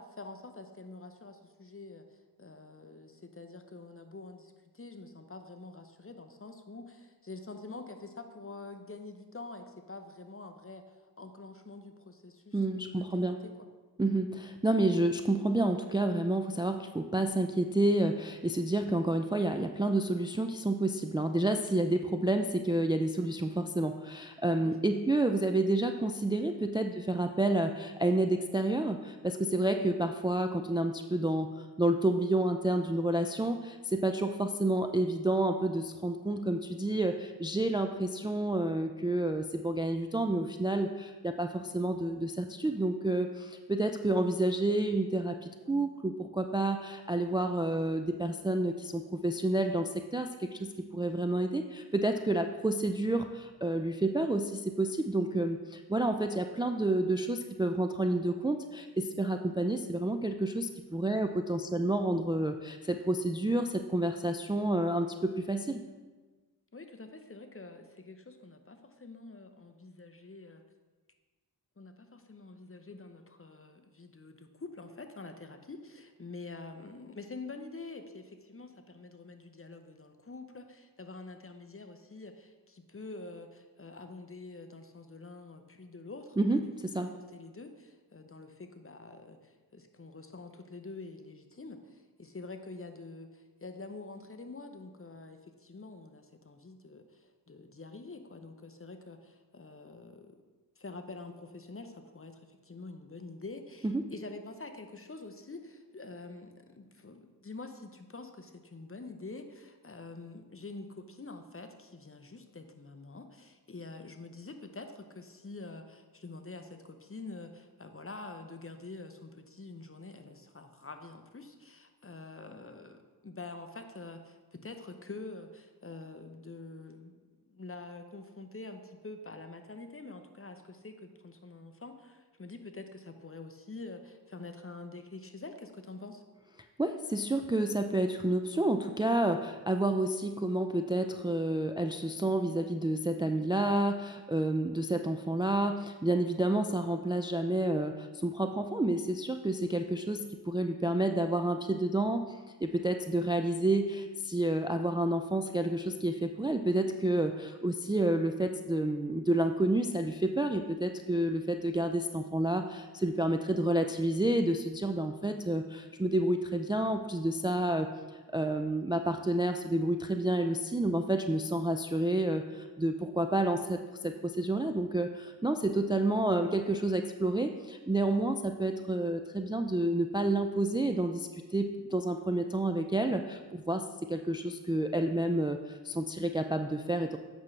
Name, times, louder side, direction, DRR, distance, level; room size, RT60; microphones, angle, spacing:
voice 1, 0.0-2.0 2.4-13.7 24.6-24.7 66.7-70.6 71.8-86.6 87.3-100.3 100.8-127.1 127.5-136.2, left 3 dB, 35° left, 7 dB, 0.7 m, -46 dB
voice 2, 12.5-13.4 14.0-65.8 86.4-87.1 103.8-104.0 136.8-167.9 168.3-187.2, right 1 dB, 10° right, 6 dB, 0.3 m, -30 dB
8.2 x 6.1 x 3.2 m, 1.3 s
wide cardioid pair, 40°, 41 cm